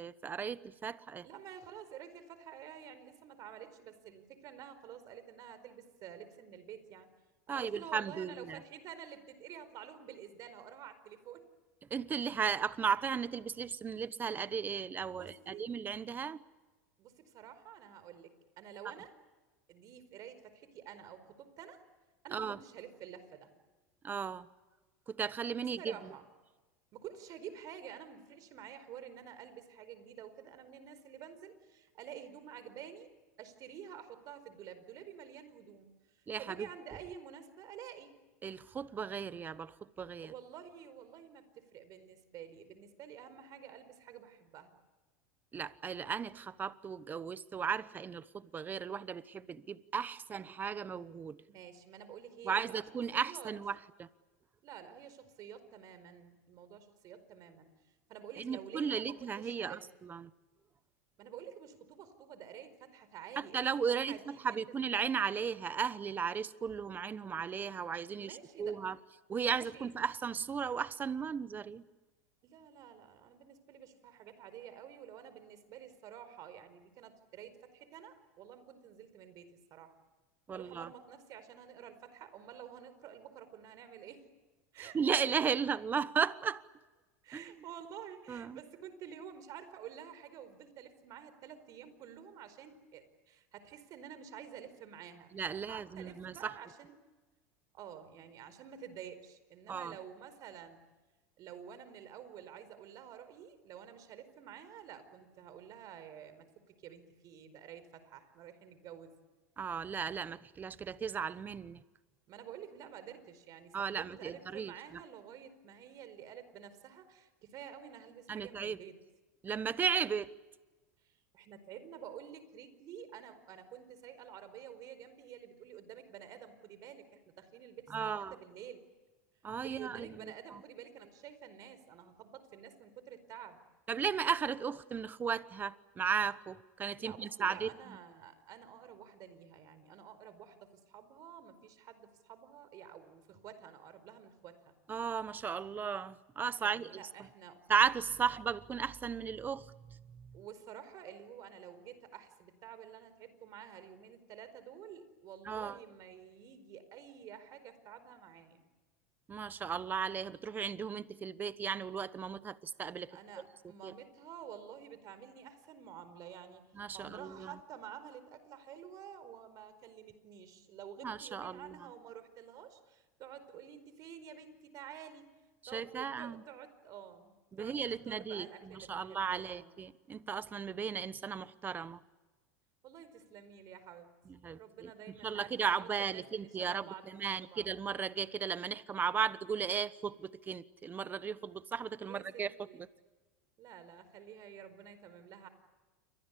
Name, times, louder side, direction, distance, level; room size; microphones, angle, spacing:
voice 1, 0.0-1.3 7.5-8.6 11.9-16.4 22.3-22.6 24.0-24.5 25.1-26.1 36.3-36.7 38.4-40.3 45.5-51.4 52.4-54.1 58.4-60.3 63.4-69.0 69.3-71.8 80.5-80.9 84.9-86.6 87.3-87.6 88.3-88.6 95.3-96.5 99.7-99.9 109.6-111.8 113.7-115.0 118.3-118.8 119.4-120.3 127.9-128.3 129.4-130.6 133.9-137.7 144.9-147.0 147.7-150.3 155.4-155.8 159.3-163.1 163.8-163.9 166.7-167.5 171.0-171.7 175.7-176.4 177.5-182.0 184.4-184.9 185.2-192.5, right 6 dB, 20° right, 1.0 m, -36 dB
voice 2, 1.2-7.1 7.5-11.4 15.2-15.7 17.0-19.1 19.7-21.8 22.2-23.5 25.6-26.2 26.9-33.1 33.4-38.2 40.2-44.7 51.4-52.8 53.1-53.5 54.6-57.7 58.1-59.8 61.2-63.7 64.0-64.6 68.1-68.8 69.4-69.9 72.4-80.0 80.5-84.2 84.7-85.0 87.2-96.9 97.7-100.8 101.4-109.1 112.3-119.0 121.0-128.8 129.6-133.6 137.0-144.7 146.6-147.6 150.3-158.6 163.1-166.6 166.9-175.3 175.7-179.7 182.8-184.1 184.4-185.5 186.0-187.7 192.1-192.8 193.6-195.5, right 9 dB, 45° right, 4.7 m, -50 dB
29.0 x 24.0 x 8.5 m
supercardioid pair, 120°, 8 cm